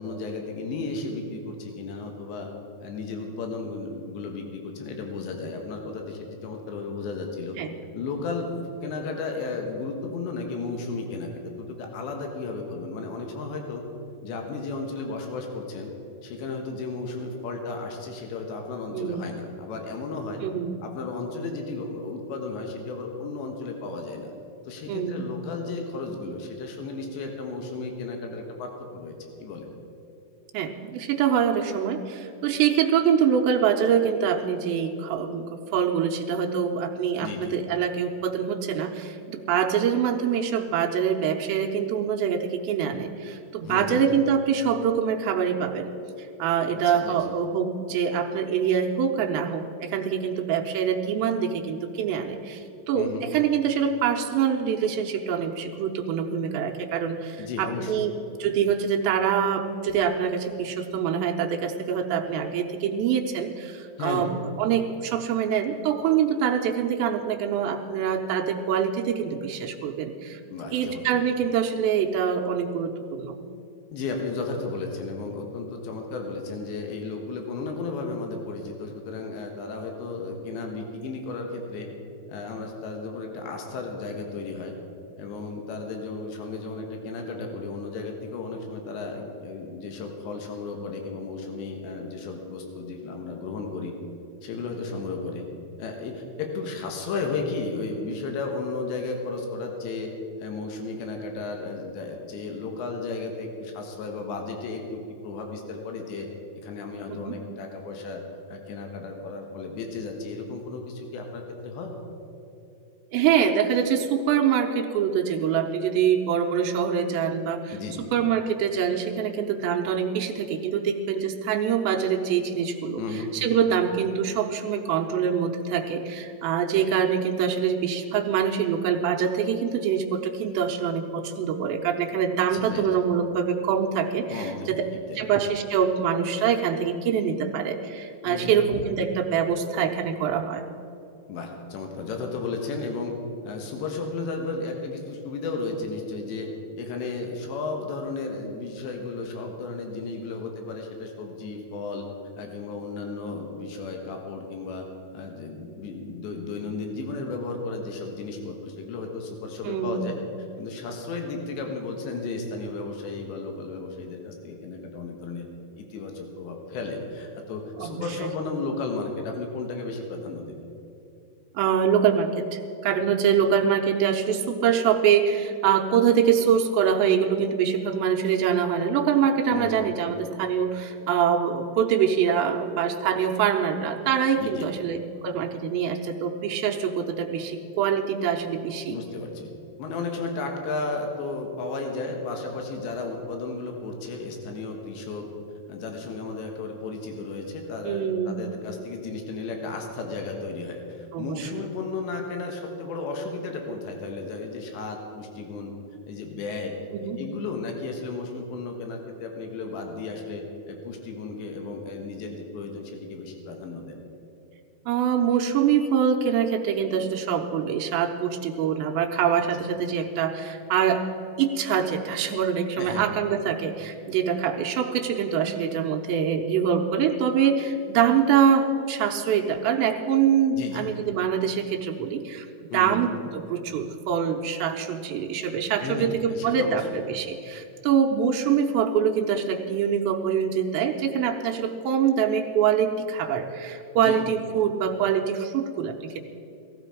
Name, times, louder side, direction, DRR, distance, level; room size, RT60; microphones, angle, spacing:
voice 1, 0.0-2.5 2.8-7.6 7.9-13.8 14.2-15.9 16.2-20.4 20.8-24.3 24.7-29.2 29.4-29.7 37.2-37.6 43.6-44.0 46.7-47.3 53.0-53.3 57.4-58.1 64.0-64.3 70.5-71.0 73.9-81.9 82.3-84.8 85.2-93.9 94.4-95.5 95.8-100.1 100.4-106.3 106.6-112.0 117.7-118.1 123.0-123.3 132.4-132.9 134.3-134.8 135.1-135.2 138.3-138.6 141.3-143.2 143.4-152.1 152.4-160.2 160.6-165.5 165.7-170.6 173.1-173.2 179.5-179.8 184.4-184.7 188.9-189.5 189.8-195.3 195.7-205.8 206.1-214.0 222.8-223.1 230.5-230.9 232.7-233.0 235.8-237.0 244.0-244.2, left 3 dB, 85° left, 3 dB, 3.7 m, -34 dB
voice 2, 18.9-19.3 20.4-20.7 24.9-25.2 30.5-45.9 46.4-64.3 64.6-70.4 70.7-73.4 107.1-107.4 113.1-123.0 123.3-134.8 135.2-140.6 159.7-160.0 167.8-168.3 171.5-189.0 197.8-198.4 201.1-201.6 206.9-207.2 214.9-221.1 221.4-232.5 232.7-246.2, right 8 dB, 90° right, 2 dB, 3.1 m, -24 dB
17.0 x 15.0 x 4.9 m, 2.8 s
omnidirectional pair, 4.9 m